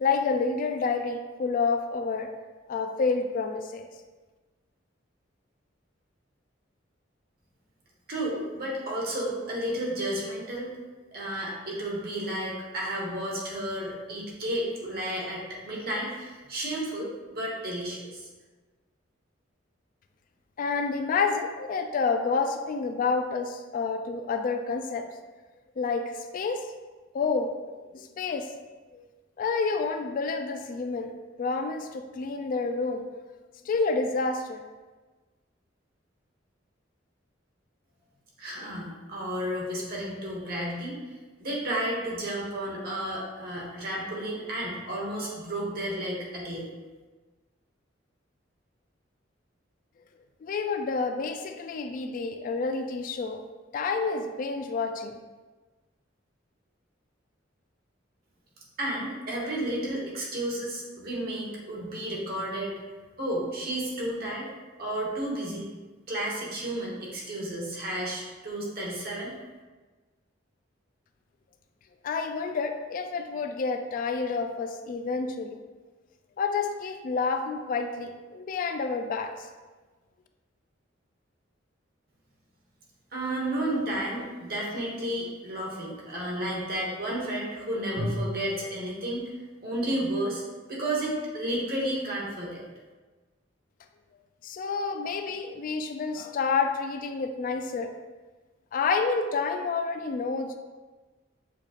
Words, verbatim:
like a little diary full of our uh, failed promises. True, but also a little judgmental. Uh, it would be like I have watched her eat cake like at midnight. Shameful but delicious. And imagine it uh, gossiping about us uh, to other concepts like space. Oh, space. Uh, you won't believe this human promised to clean their room. Still a disaster. Or whispering to gravity. They tried to jump on a, a trampoline and almost broke their leg again. We would uh, basically be the reality show. Time is binge watching. And every little excuses we make would be recorded. Oh, she's too tired or too busy. Classic human excuses. Hash two thirty-seven. I wondered if it would get tired of us eventually, or just keep laughing quietly behind our backs. Uh, knowing time, definitely laughing. Uh, like that one friend who never forgets anything, only worse because it literally can't forget. So maybe we shouldn't start treating it nicer. I mean, time already knows.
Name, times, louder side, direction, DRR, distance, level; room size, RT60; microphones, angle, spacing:
voice 1, 0.0-2.3 2.7-3.9 20.6-25.1 25.8-26.6 27.1-27.5 27.9-28.5 28.9-29.0 29.4-31.1 31.4-33.1 33.6-34.6 50.4-53.4 53.7-55.2 72.0-75.6 76.4-79.5 94.4-97.9 98.7-100.6, left 4 dB, 45° left, 7 dB, 0.3 m, -29 dB
voice 2, 8.1-10.7 11.1-18.3 38.4-41.0 41.4-46.7 58.8-62.7 63.2-64.5 64.8-65.7 66.1-69.3 83.1-89.3 89.6-90.4 90.7-92.6, right 1 dB, 55° right, -3 dB, 1.2 m, -32 dB
6.8 x 3.1 x 2.4 m, 1.3 s
head